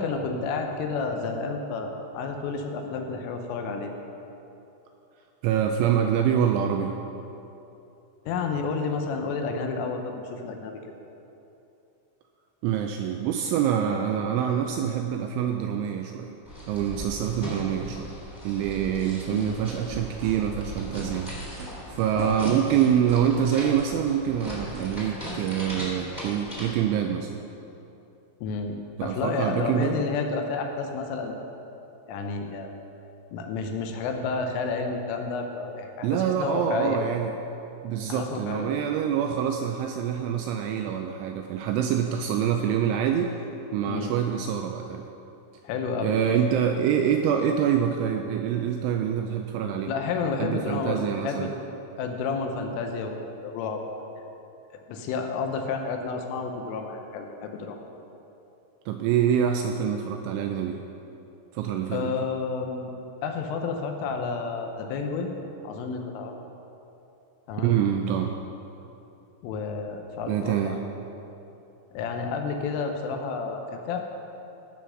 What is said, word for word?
انا كنت قاعد كده زهقان فعايز تقولي شويه افلام كده حلوه اتفرج عليها. آه، افلام اجنبي ولا عربي؟ يعني قول لي مثلا، قول لي الاجنبي الاول طب نشوف الاجنبي كده. ماشي، بص انا انا انا عن نفسي بحب الافلام الدراميه شويه، او المسلسلات الدراميه شويه، اللي الفيلم ما فيهاش اكشن كتير، ما فيهاش فانتازيا. فممكن لو انت زيي مثلا ممكن اخليك بريكنج باد مثلا. امم لا، افلام اتفرجت على يعني بريكنج الدراميه دي اللي باد. هي بتبقى فيها احداث مثلا، يعني آه، م- مش مش حاجات بقى خيال علمي والكلام ده، بتبقى يعني لا احداث تحس لا انها اه اه واقعيه. يعني احداث بالظبط، يعني واقعيه. هي ده اللي هو خلاص انا حاسس ان احنا مثلا عيله ولا حاجه، في الاحداث اللي بتحصل لنا في اليوم العادي مع امم شويه اثاره ولا حاجه. حلو قوي آه، ماشي. انت ايه ايه طا- ايه طيبك طيب، ايه ايه الطيب اللي انت بتحب تتفرج عليه؟ لا حلو، انا بتحب بحب الدراما برضه، الفانتازيا بحب مثلا؟ الدراما الفانتازيا والرعب يعني. بس هي افضل فعلا الحاجات اللي انا بسمعها برضه دراما، يعني حلو بحب الدراما. طب ايه ايه احسن فيلم اتفرجت عليه اجنبي الفتره اللي فاتت دي؟ أم... اخر فتره اتفرجت على ذا بينجوين، اظن انت تعرفه. تمام. امم طبعا. واتفرجت ايه برضه تاني؟ على، يعني قبل كده بصراحة كان فيها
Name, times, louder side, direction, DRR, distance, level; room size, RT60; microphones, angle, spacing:
voice 1, 0.0-3.9 8.3-10.9 19.3-19.6 22.1-22.4 28.4-31.4 32.1-32.7 33.3-37.0 38.1-38.7 43.9-44.4 45.6-46.4 49.9-51.5 52.0-54.0 54.9-57.8 61.9-62.9 63.2-65.4 65.6-66.3 67.5-67.8 69.4-70.8 71.9-74.0, left 4 dB, 80° left, 4 dB, 3.3 m, -30 dB
voice 2, 5.4-6.9 12.6-16.3 16.7-18.1 18.4-21.3 21.9-27.3 29.0-30.0 36.0-37.3 37.8-43.4 43.7-45.0 46.0-49.9 50.4-51.5 58.9-60.8 61.5-62.1 67.6-68.3 70.3-70.8, right 9 dB, 85° right, 4 dB, 2.8 m, -25 dB
sound 1, 16.4-26.8, equal, 15° left, 1.8 m, -38 dB
sound 2, 20.2-20.5 20.9-21.2 21.6-21.9 22.1-22.6 23.1-23.3 23.8-24.0 24.7-24.9, right 4 dB, 60° right, 2.2 m, -41 dB
16.5 x 5.8 x 6.3 m, 2.9 s
omnidirectional pair, 5.9 m